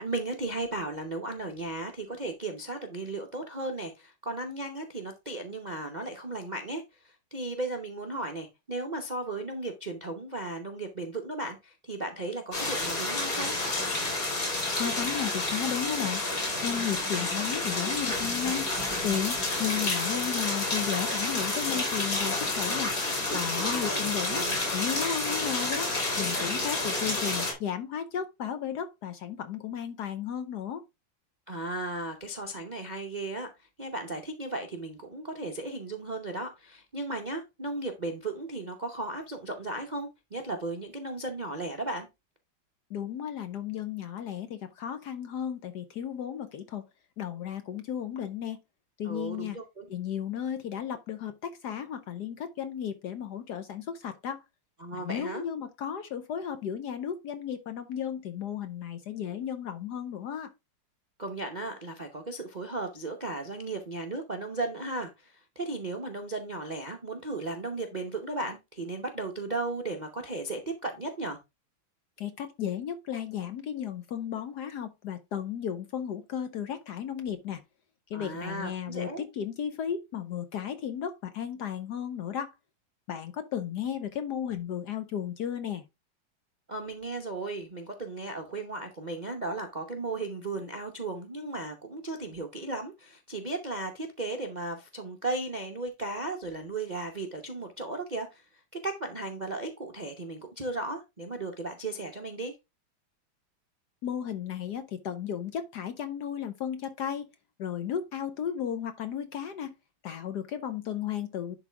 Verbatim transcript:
Mình á thì hay bảo là nấu ăn ở nhà á thì có thể kiểm soát được nguyên liệu tốt hơn này, còn ăn nhanh á thì nó tiện nhưng mà nó lại không lành mạnh ấy. Thì bây giờ mình muốn hỏi này, nếu mà so với nông nghiệp truyền thống và nông nghiệp bền vững đó bạn, thì bạn thấy là có cái điểm nào giống nhau không? So sánh là việc khá đúng đó bạn. Nông nghiệp truyền thống thì giống như ăn nhanh, tiện, nhưng mà lâu ngày thì dễ ảnh hưởng tới môi trường và sức khỏe nè. Còn nông nghiệp bền vững á, như nó ăn ở nhà đó, mình kiểm soát được dây chuyền, giảm hóa chất, bảo vệ đất và sản phẩm cũng an toàn hơn nữa. À, cái so sánh này hay ghê á. Nghe bạn giải thích như vậy thì mình cũng có thể dễ hình dung hơn rồi đó. Nhưng mà nhá, nông nghiệp bền vững thì nó có khó áp dụng rộng rãi không? Nhất là với những cái nông dân nhỏ lẻ đó bạn. Đúng á là nông dân nhỏ lẻ thì gặp khó khăn hơn tại vì thiếu vốn và kỹ thuật, đầu ra cũng chưa ổn định nè. Tuy Ừ, nhiên đúng nha, rồi. thì nhiều nơi thì đã lập được hợp tác xã hoặc là liên kết doanh nghiệp để mà hỗ trợ sản xuất sạch đó. Mà À, vậy nếu hả? như mà có sự phối hợp giữa nhà nước, doanh nghiệp và nông dân thì mô hình này sẽ dễ nhân rộng hơn nữa á. Công nhận á, là phải có cái sự phối hợp giữa cả doanh nghiệp, nhà nước và nông dân nữa ha. Thế thì nếu mà nông dân nhỏ lẻ muốn thử làm nông nghiệp bền vững đó bạn, thì nên bắt đầu từ đâu để mà có thể dễ tiếp cận nhất nhở? Cái cách dễ nhất là giảm cái dần phân bón hóa học và tận dụng phân hữu cơ từ rác thải nông nghiệp nè. Cái việc này À, cũng nha, vừa dễ. tiết kiệm chi phí mà vừa cải thiện đất và an toàn hơn nữa đó. Bạn có từng nghe về cái mô hình vườn ao chuồng chưa nè? Ờ, mình nghe rồi, mình có từng nghe ở quê ngoại của mình á, đó là có cái mô hình vườn ao chuồng nhưng mà cũng chưa tìm hiểu kỹ lắm. Chỉ biết là thiết kế để mà trồng cây này, nuôi cá rồi là nuôi gà vịt ở chung một chỗ đó kìa. Cái cách vận hành và lợi ích cụ thể thì mình cũng chưa rõ. Nếu mà được thì bạn chia sẻ cho mình đi. Mô hình này á, thì tận dụng chất thải chăn nuôi làm phân cho cây, rồi nước ao túi vườn hoặc là nuôi cá nè, tạo được cái vòng tuần hoàn tự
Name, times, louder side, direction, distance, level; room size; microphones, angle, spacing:
voice 1, 0.0-13.5 23.5-24.6 31.5-42.1 49.0-49.9 54.8-55.4 61.2-71.4 78.1-79.2 86.7-102.6, right 2 dB, 40° right, 0.6 m, -35 dB
sound 1, 12.5-27.5, left 2 dB, 40° left, 3.5 m, -30 dB
voice 2, 14.7-16.2 16.6-18.7 19.0-22.9 23.3-30.8 42.9-46.8 47.2-48.6 49.0-49.6 49.9-54.4 54.9-60.5 72.2-77.6 78.1-82.5 83.1-85.8 104.0-107.3 107.6-109.7 110.0-111.6, left 9 dB, 65° left, 1.1 m, -34 dB
10.5 x 3.9 x 3.4 m
omnidirectional pair, 2.3 m